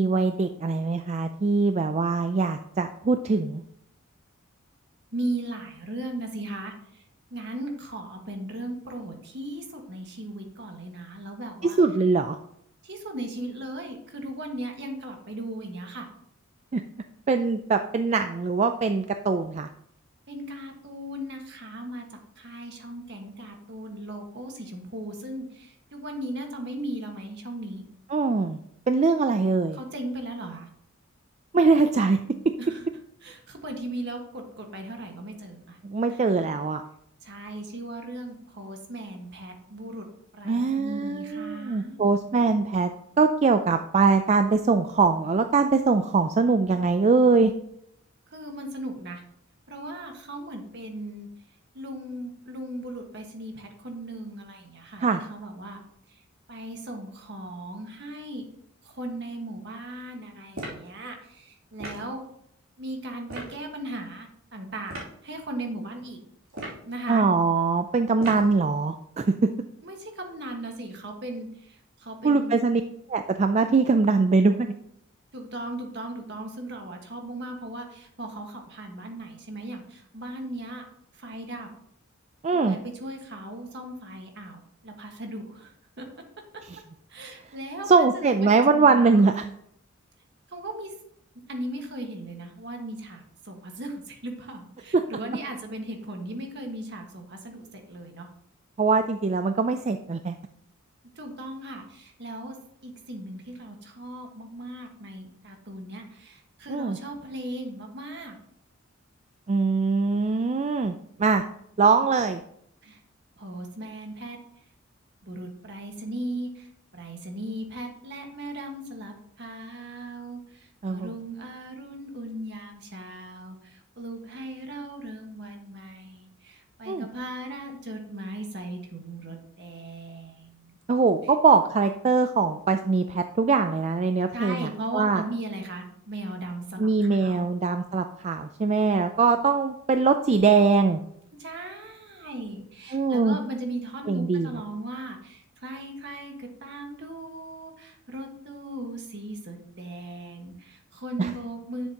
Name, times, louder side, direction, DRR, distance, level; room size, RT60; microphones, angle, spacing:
voice 1, 0.0-3.6 11.6-12.4 16.7-16.8 17.3-19.7 28.1-28.6 28.9-29.8 31.5-32.2 35.8-36.8 40.5-42.9 43.2-47.5 55.0-55.2 67.1-69.3 72.2-72.8 73.1-74.7 82.4-82.8 87.9-89.4 94.9-95.0 98.8-100.4 106.7-107.0 109.5-110.9 111.2-111.4 111.8-112.4 120.8-121.1 126.9-127.1 130.9-135.2 136.8-141.0 142.9-143.4 144.1-144.5 151.2-151.3, right 4 dB, 35° right, 8 dB, 0.3 m, -22 dB
voice 2, 5.1-7.0 7.3-11.8 12.8-16.1 20.3-22.0 22.4-27.9 29.2-29.3 29.7-30.7 32.6-32.8 33.2-35.8 36.1-36.2 37.2-40.1 40.3-42.1 48.3-49.2 49.7-51.3 51.7-55.8 56.1-56.2 56.5-58.5 58.8-62.2 62.8-66.2 66.8-67.2 69.8-72.6 75.3-80.8 81.1-81.7 82.5-86.1 87.1-89.3 90.5-90.9 91.5-98.3 101.1-102.6 102.8-108.4 112.8-113.0 113.4-114.4 115.2-130.7 131.2-131.3 134.3-137.5 141.4-151.9, right 1 dB, 55° right, 3 dB, 1.5 m, -37 dB
sound 1, 60.5-60.9 61.8-62.1 63.3-63.5 64.9-65.1 66.5-66.9 68.2-68.5, right 1 dB, 85° right, 3.0 m, -37 dB
10.5 x 7.1 x 2.9 m, 0.72 s
head